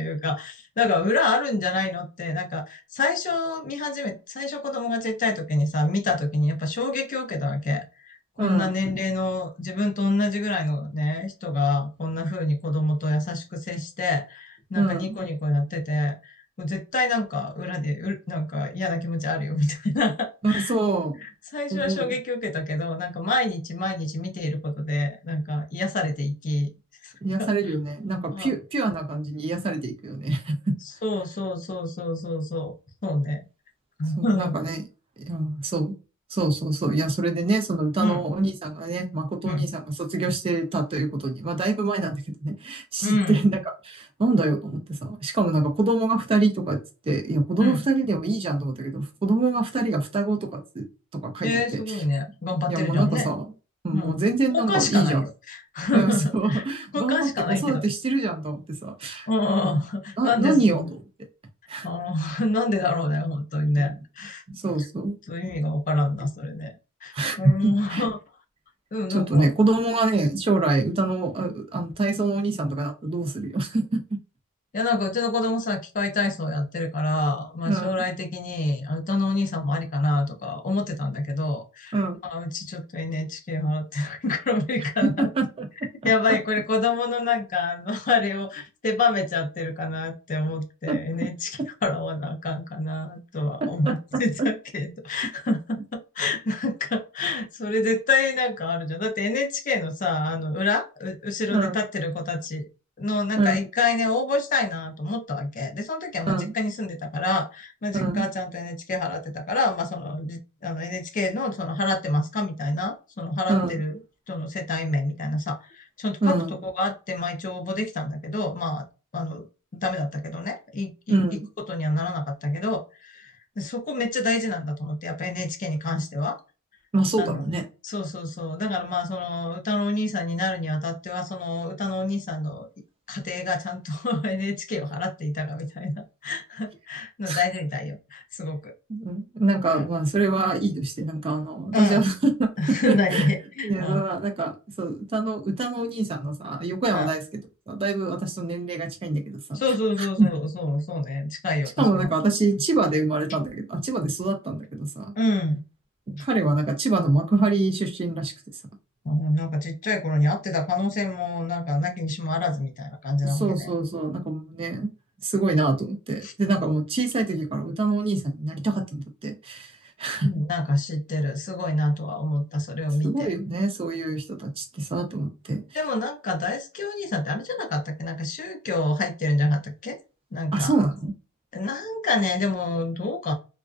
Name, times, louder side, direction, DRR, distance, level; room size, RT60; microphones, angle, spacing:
voice 1, 0.0-20.7 21.5-26.7 27.0-27.1 27.4-27.5 28.3-28.5 31.0-32.7 33.0-33.4 34.0-34.6 38.0-38.2 39.5-39.7 43.0-43.4 47.6-47.8 51.4-53.3 53.9-54.2 54.5-56.6 56.9-57.9 59.3-60.9 61.8-64.4 65.3-66.7 67.0-68.2 68.9-69.5 74.7-82.0 82.2-85.3 86.0-95.8 96.2-102.7 103.0-114.0 114.3-118.8 119.1-119.5 119.8-121.2 121.7-126.4 127.2-132.7 133.1-135.9 136.2-138.7 139.7-139.8 141.7-142.0 142.6-144.1 146.9-147.1 149.5-152.1 155.2-155.6 159.0-163.7 166.2-166.3 170.2-173.3 175.7-180.0 180.3-180.7 181.5-183.3, left 2 dB, 35° left, 5 dB, 0.4 m, -27 dB
voice 2, 8.4-8.7 14.8-15.1 20.4-21.2 21.7-22.2 27.2-30.8 34.2-34.8 35.2-36.0 36.3-50.9 51.1-51.8 52.7-53.5 53.8-55.2 55.9-59.3 59.6-59.8 60.2-61.0 61.7-61.9 63.8-63.9 64.5-65.2 67.1-68.1 69.1-74.0 77.7-78.1 81.9-82.2 85.0-85.7 86.0-86.4 90.9-91.0 93.6-94.5 101.5-101.7 103.4-103.6 106.3-106.5 107.9-108.3 113.5-113.7 116.2-116.6 121.1-121.4 126.9-127.6 137.3-137.4 138.9-143.3 143.6-147.2 147.7-149.6 150.0-150.3 151.8-155.1 156.1-158.3 163.2-164.9 165.2-169.7 170.0-170.3 173.0-175.6 180.5-181.1, right 2 dB, 25° right, 5 dB, 0.4 m, -25 dB
2.4 x 2.2 x 2.3 m, 0.32 s
head